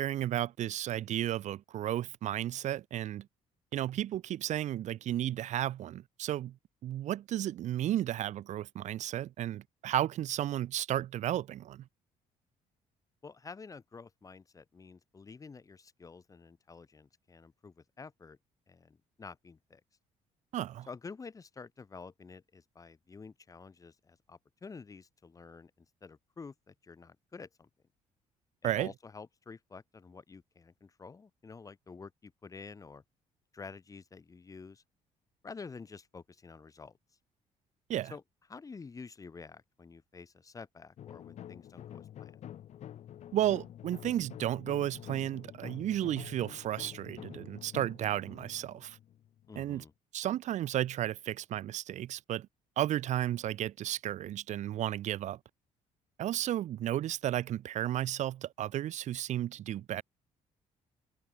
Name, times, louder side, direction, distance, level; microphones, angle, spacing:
voice 1, 0.0-3.3 3.7-6.5 6.8-11.8 20.5-20.9 28.6-28.9 37.9-38.1 43.3-49.0 49.6-49.8 50.1-52.5 52.8-55.4 56.2-60.0, right 12 dB, 65° right, 1.1 m, -33 dB
voice 2, 13.2-18.4 18.7-19.8 20.9-27.7 28.6-33.0 33.5-34.8 35.4-37.0 38.0-38.2 38.5-42.4 49.5-49.9, left 4 dB, 25° left, 2.5 m, -49 dB
sound 1, 41.0-49.8, left 11 dB, 60° left, 1.9 m, -48 dB
cardioid pair, 120°, 13 cm